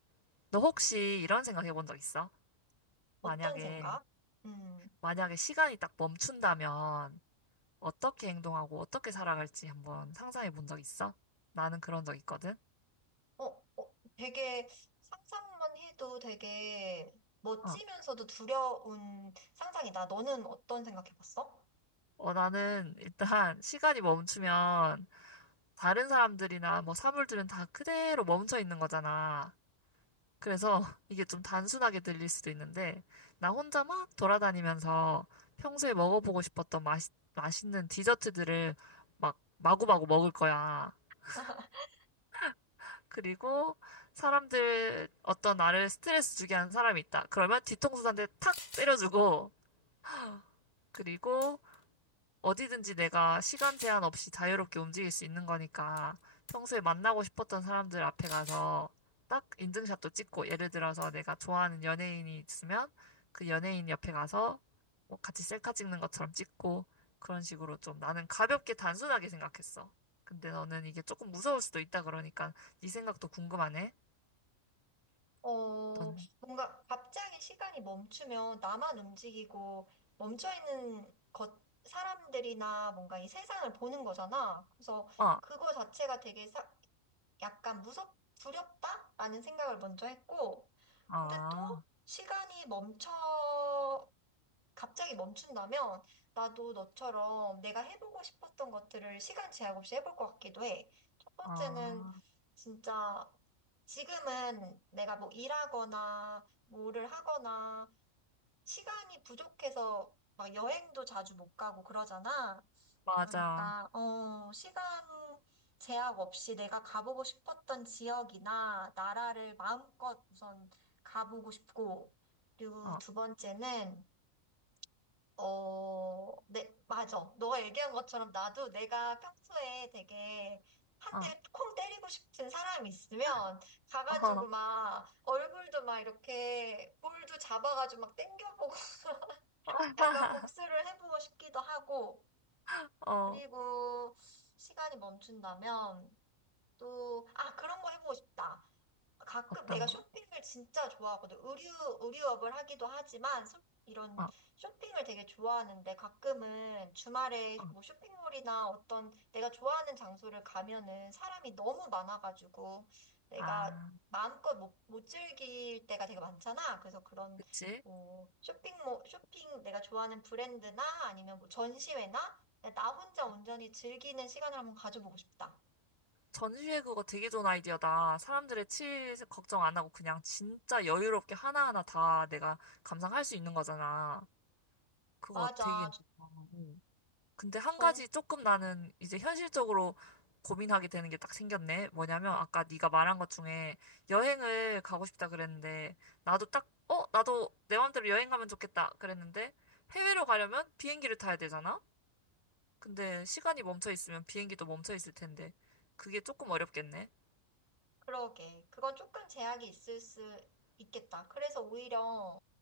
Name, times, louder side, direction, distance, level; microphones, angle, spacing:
voice 1, 0.5-2.3 3.2-3.9 5.0-7.2 7.8-11.1 11.5-12.6 17.6-17.8 22.2-25.4 25.8-29.5 30.4-37.1 37.4-39.3 39.6-40.9 41.2-41.5 42.3-42.5 42.8-49.5 50.0-50.4 50.9-51.8 52.4-58.9 59.3-64.6 65.2-66.8 67.2-69.9 70.3-73.9 76.0-76.2 85.2-85.4 91.1-91.8 101.4-102.1 113.1-113.7 122.8-123.0 131.1-131.3 134.1-134.4 139.7-140.4 142.7-143.4 149.7-149.8 154.2-154.3 163.4-163.7 167.5-167.8 176.3-184.2 185.2-185.9 186.3-186.8 187.4-190.1 190.4-196.6 196.9-199.5 199.9-201.8 202.8-205.5 206.0-207.1, left 1 dB, 35° left, 0.8 m, -35 dB
voice 2, 3.2-4.0 4.4-4.9 13.4-13.9 14.2-14.9 15.1-21.6 41.3-42.0 75.4-79.9 80.2-85.2 85.5-86.7 87.4-88.1 88.4-91.8 92.1-94.1 94.8-101.0 101.4-102.2 102.6-103.3 103.9-107.9 108.7-112.6 113.2-115.4 115.8-120.7 121.0-122.1 122.6-124.1 125.4-130.8 131.0-142.2 143.3-146.1 146.8-148.7 149.2-153.6 153.9-163.8 164.1-175.6 185.3-186.0 187.8-188.0 208.1-210.5 210.8-212.4, right 1 dB, 70° right, 8.1 m, -41 dB
sound 1, 48.2-48.3 48.5-48.9 50.9-51.2 51.4-51.8 52.5-52.6 53.6-54.0 56.0-56.2 56.5-56.8 58.2-58.7 60.5-60.7 61.0-61.3, left 2 dB, 60° left, 3.8 m, -46 dB
omnidirectional pair, 1.4 m